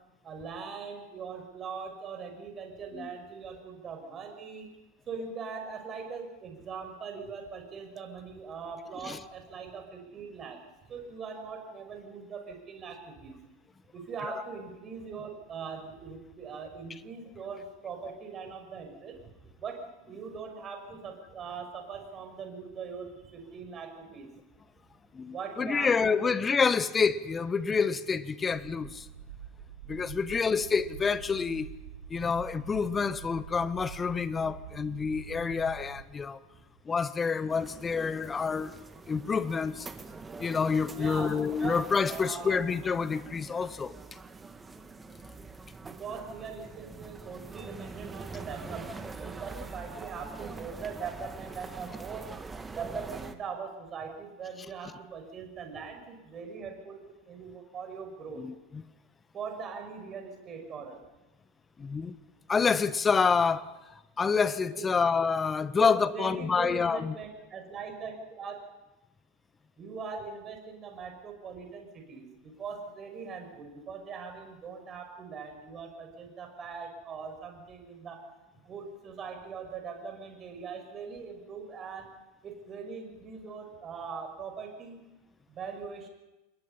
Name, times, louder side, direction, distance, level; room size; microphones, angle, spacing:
voice 1, 0.2-4.7 5.1-10.6 10.9-13.4 13.9-19.2 19.6-19.8 20.1-24.3 25.3-26.4 40.9-41.8 42.1-42.6 45.8-52.3 52.7-58.4 59.3-61.0 64.7-64.9 65.8-68.6 69.8-78.2 78.6-82.1 82.4-85.0 85.5-86.1, right 5 dB, 30° right, 6.4 m, -41 dB
voice 2, 25.1-29.1 29.9-31.7 32.1-36.4 36.8-38.7 39.1-39.9 40.4-44.0 58.4-58.8 61.8-62.2 62.5-63.7 64.2-67.1, left 5 dB, 20° left, 1.2 m, -28 dB
sound 1, 28.4-36.0, right 8 dB, 75° right, 2.6 m, -46 dB
sound 2, 37.5-53.3, right 4 dB, 15° right, 1.8 m, -44 dB
28.0 x 21.5 x 5.7 m
figure-of-eight pair, 85°, 0 cm